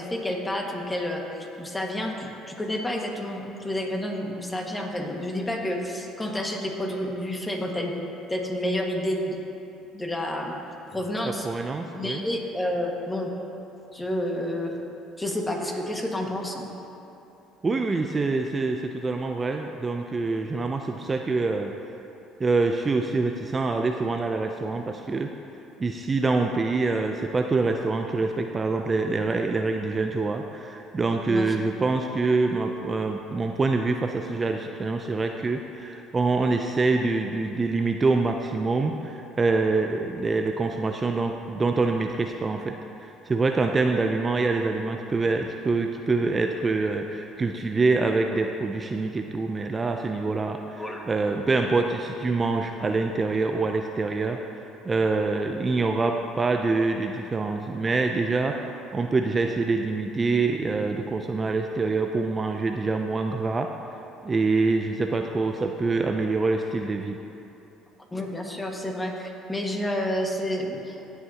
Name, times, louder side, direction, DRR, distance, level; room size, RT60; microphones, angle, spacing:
voice 1, 0.0-8.0 8.3-9.4 9.9-10.6 10.9-11.5 11.9-13.3 13.9-14.8 15.2-16.7 31.3-31.6 50.8-51.1 68.1-70.9, left 1 dB, 15° left, 0 dB, 1.8 m, -29 dB
voice 2, 11.4-12.2 17.6-21.7 22.4-25.3 25.8-42.8 43.0-54.4 54.8-58.6 58.9-63.7 64.2-67.2, right 3 dB, 30° right, 4 dB, 0.5 m, -25 dB
16.5 x 8.1 x 2.9 m, 2.8 s
supercardioid pair, 75°, 0 cm